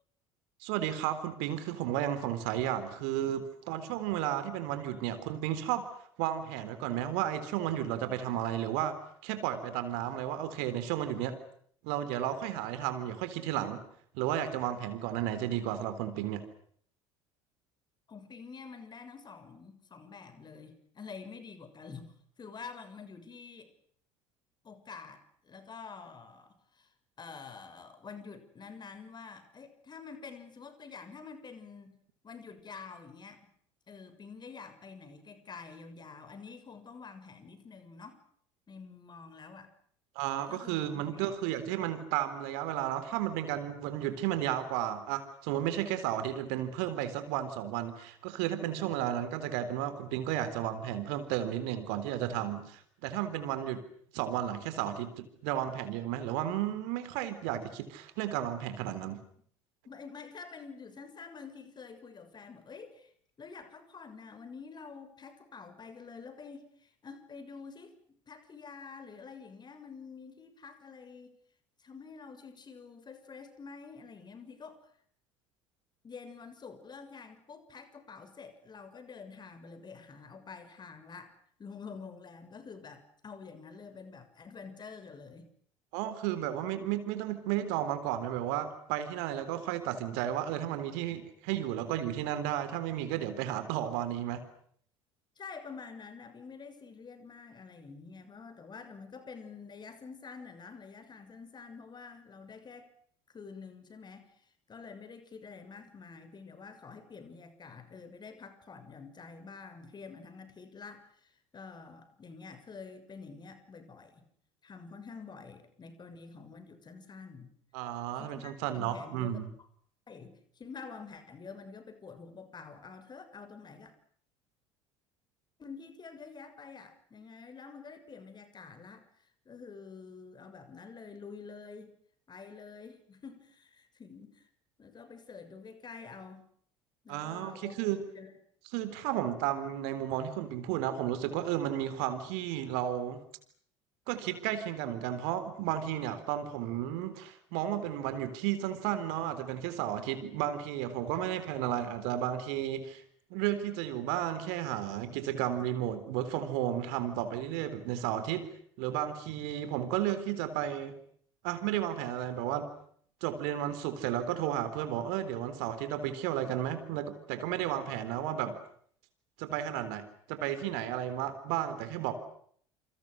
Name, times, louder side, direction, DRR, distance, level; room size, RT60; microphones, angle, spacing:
voice 1, 0.6-5.9 6.2-9.0 9.2-11.4 11.8-13.8 14.1-16.4 40.2-53.8 54.1-59.2 85.9-94.4 117.7-119.5 137.1-138.0 138.7-143.2 144.1-153.0 153.3-158.5 158.8-161.0 161.4-162.7 163.2-168.6 169.4-172.1, right 11 dB, 60° right, 12 dB, 3.9 m, -33 dB
voice 2, 18.1-23.7 24.6-32.0 32.2-33.5 33.9-38.2 38.7-39.7 40.5-41.3 59.8-63.1 63.4-68.0 68.3-71.3 71.8-74.9 76.0-81.3 81.6-85.5 95.4-102.9 103.3-114.2 114.6-117.5 118.2-119.7 120.1-123.9 125.6-131.9 132.3-134.5 134.8-136.4 137.0-138.3, left 5 dB, 30° left, 10 dB, 6.7 m, -48 dB
29.0 x 28.5 x 6.6 m, 0.62 s
figure-of-eight pair, 65°, 15 cm